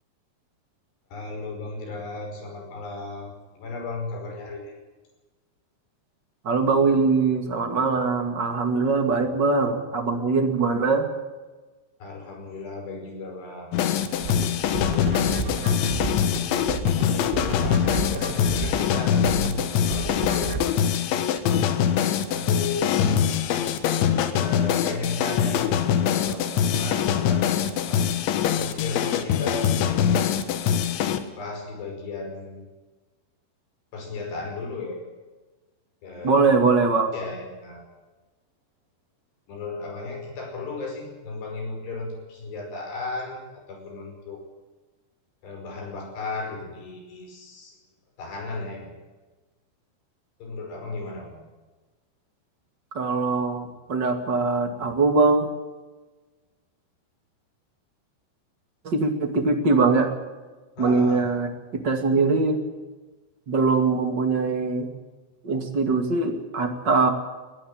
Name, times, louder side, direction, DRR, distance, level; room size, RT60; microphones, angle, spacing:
voice 1, 1.1-4.8 12.0-13.7 14.9-15.7 17.1-20.6 22.3-22.9 24.3-28.1 28.6-30.1 31.4-32.6 33.9-35.0 36.0-36.4 37.1-37.8 39.5-44.4 45.4-47.8 48.2-48.9 50.4-51.5 60.8-61.3, left 3 dB, 65° left, 3 dB, 7.5 m, -35 dB
voice 2, 6.4-11.1 36.2-37.1 52.9-55.5 58.8-60.1 60.8-62.6 63.5-64.9 65.4-67.1, right 4 dB, 40° right, 5 dB, 1.8 m, -22 dB
sound 1, 13.7-31.2, left 8 dB, 80° left, 3.7 m, -23 dB
sound 2, 14.2-20.6, right 5 dB, 90° right, 4.5 m, -32 dB
21.0 x 14.5 x 8.8 m, 1.2 s
omnidirectional pair, 5.2 m